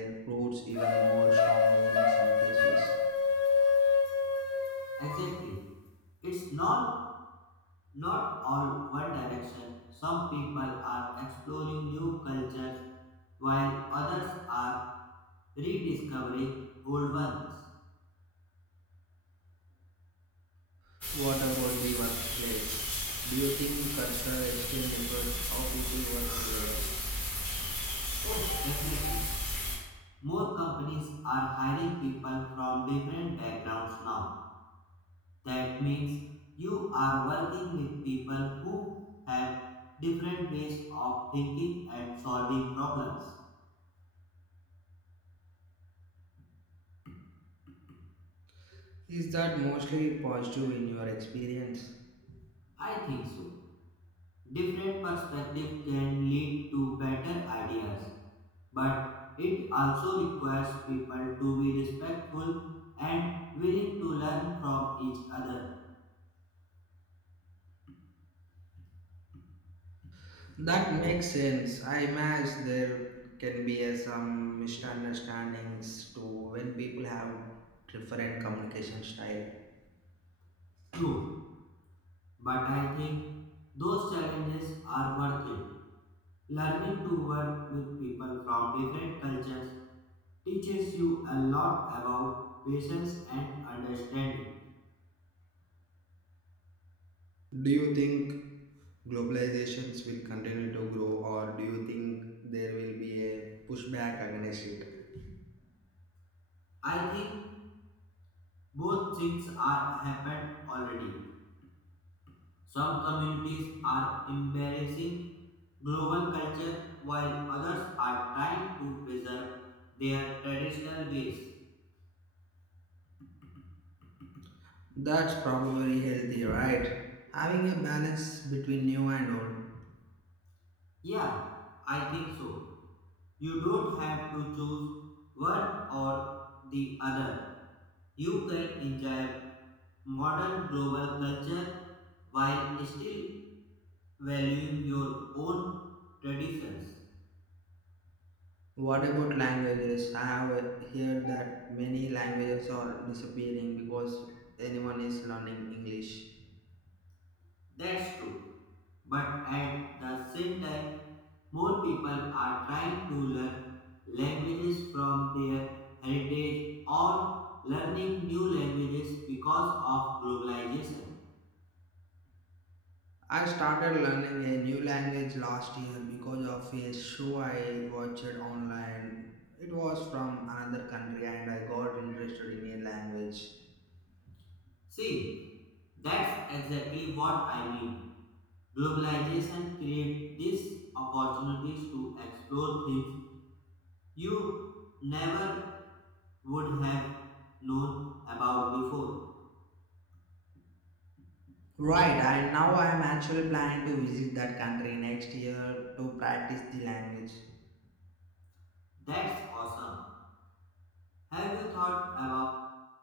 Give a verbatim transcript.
roots even more strongly in some cases. Exactly. It's not not all one direction. Some people are exploring new cultures while others are rediscovering old ones. What about the workplace? Do you think cultural exchange influence how people work together? Oh, definitely. More companies are hiring people from different backgrounds now. That means you are working with people who have different ways of thinking and solving problems. Is that mostly positive in your experience? I think so. Different perspectives can lead to better ideas, but it also requires people to be respectful and willing to learn from each other. That makes sense. I imagine there can be uh, some misunderstandings too when people have different communication style. True, but I think those challenges are worth it. Learning to work with people from different cultures teaches you a lot about patience and understanding. Do you think globalizations will continue to grow, or do you think there will be a pushback against it? I think both things are happened already. Some communities are embracing global culture while others are trying to preserve their traditional ways. That's probably healthy, right? Having a balance between new and old. Yeah, I think so. You don't have to choose one or the other. You can enjoy modern global culture while still valuing your own traditions. What about languages? I have heard that many languages are disappearing because anyone is learning English. That's true. But at the same time, more people are trying to learn languages from their heritage or learning new languages because of globalization. I started learning a new language last year because of a show I watched online. It was from another country and I got interested in a language. See, that's exactly what I mean. Globalization creates these opportunities to explore things you never would have known about before. Right, and now I am actually planning to visit that country next year to practice the language. That's awesome. Have you thought about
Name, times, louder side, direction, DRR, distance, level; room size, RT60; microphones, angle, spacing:
voice 1, 0.0-3.0 21.1-23.0 23.2-26.9 48.7-48.8 49.1-51.9 70.2-73.0 73.4-77.4 77.9-79.5 80.9-81.1 97.5-98.3 99.0-102.2 102.4-103.4 103.7-105.3 125.0-126.9 127.3-129.5 148.8-150.7 150.9-154.2 154.6-156.2 173.3-179.3 179.6-183.5 201.8-207.4, right 3 dB, 75° right, 2 dB, 0.4 m, -33 dB
sound 1, 0.8-5.2, left 5 dB, 90° left, 0.3 m, -26 dB
voice 2, 5.0-5.6 6.2-7.1 7.9-12.8 13.4-14.9 15.6-16.6 16.8-17.4 28.2-29.3 30.2-34.3 35.4-36.2 36.6-38.9 39.3-39.6 40.0-43.3 52.8-53.5 54.5-58.1 58.7-62.6 63.0-65.7 80.9-81.4 82.4-83.3 83.7-85.7 86.5-89.7 90.5-92.4 92.6-94.5 106.8-107.5 108.7-111.2 112.7-115.3 115.8-119.5 119.9-121.4 131.0-131.5 131.8-132.6 133.4-135.0 135.3-136.4 136.6-137.4 138.2-139.5 140.0-141.8 142.3-143.3 144.2-145.8 146.2-146.9 151.2-151.3 157.7-158.4 159.0-161.0 161.5-163.6 164.1-165.7 166.0-171.1 184.9-185.4 186.0-188.0 188.7-193.1 194.2-194.6 195.0-195.7 196.4-197.1 197.6-199.2 209.0-210.0 211.3-212.4, left 1 dB, 70° left, -3 dB, 0.7 m, -33 dB
sound 2, 21.0-29.8, left 1 dB, 5° left, 0.5 m, -34 dB
3.5 x 2.2 x 2.6 m, 1.1 s
head